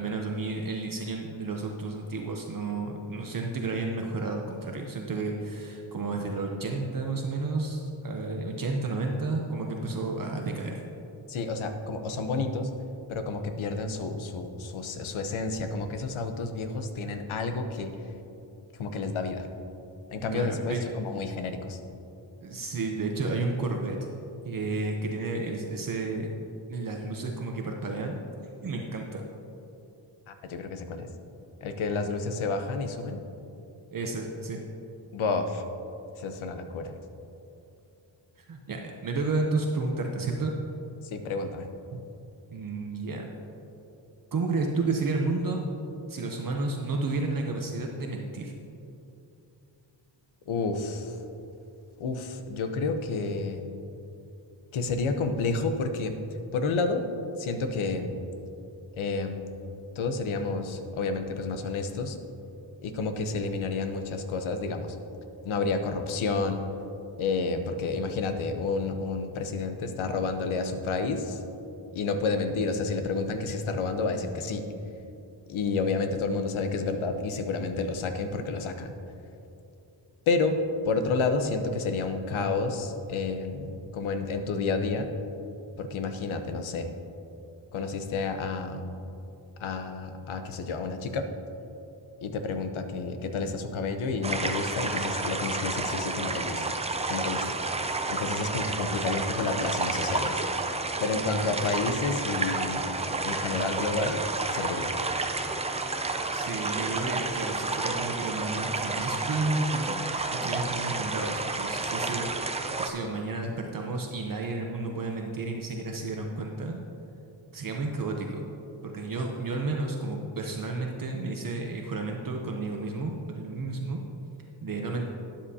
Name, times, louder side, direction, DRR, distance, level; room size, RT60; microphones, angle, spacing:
voice 1, 0.0-10.8 20.3-20.8 22.4-24.0 24.4-26.3 26.7-28.2 28.6-29.2 33.9-34.6 38.5-40.5 41.9-42.0 42.5-43.3 44.3-45.6 46.1-48.5 106.3-110.0 110.3-116.8 117.5-118.5 118.8-124.0 124.6-125.1, right 3 dB, 45° right, 1 dB, 0.8 m, -31 dB
voice 2, 11.3-12.7 13.1-18.0 18.8-19.5 20.1-21.8 30.3-31.1 31.6-33.2 35.1-35.6 36.2-36.9 41.0-41.7 50.5-51.2 52.0-53.7 54.7-56.2 56.5-57.1 57.4-58.1 58.9-59.5 59.9-62.2 62.8-65.0 65.4-66.7 67.2-71.4 71.9-74.6 75.5-78.9 80.3-80.6 80.8-85.1 85.8-86.9 87.7-89.0 89.6-91.3 92.2-96.6 97.1-97.5 98.1-100.4 101.0-102.8 103.2-104.2 104.5-104.9, left 4 dB, 80° left, 7 dB, 1.0 m, -30 dB
sound 1, 94.2-112.9, right 3 dB, 15° right, 0.3 m, -30 dB
12.5 x 10.5 x 2.8 m, 2.8 s
wide cardioid pair, 170°, 47 cm